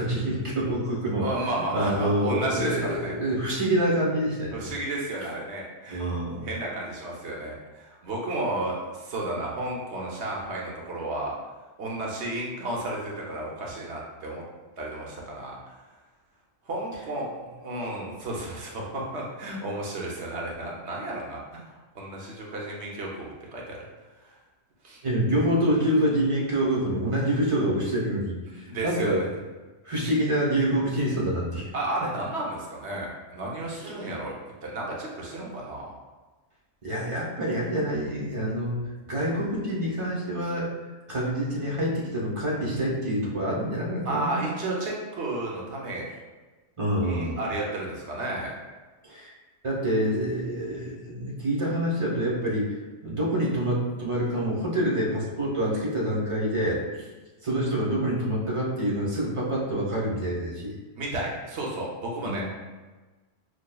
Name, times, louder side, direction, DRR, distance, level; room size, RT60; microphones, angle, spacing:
voice 1, 0.0-1.2 1.7-4.7 5.9-6.5 25.0-29.2 29.8-31.7 36.8-38.8 39.0-40.7 41.1-44.5 46.8-47.4 49.0-49.3 49.6-52.7 53.0-57.1 57.4-60.7 62.2-62.4, right 1 dB, 30° right, -5 dB, 0.8 m, -26 dB
voice 2, 1.2-3.2 4.5-6.0 6.4-11.3 11.8-14.4 14.8-15.7 16.6-21.4 21.9-23.8 24.8-25.0 28.7-29.3 31.7-34.4 34.6-35.9 44.0-46.0 47.0-48.5 61.0-62.4, right 2 dB, 65° right, -3 dB, 1.0 m, -32 dB
6.2 x 2.3 x 2.2 m, 1.2 s
omnidirectional pair, 1.3 m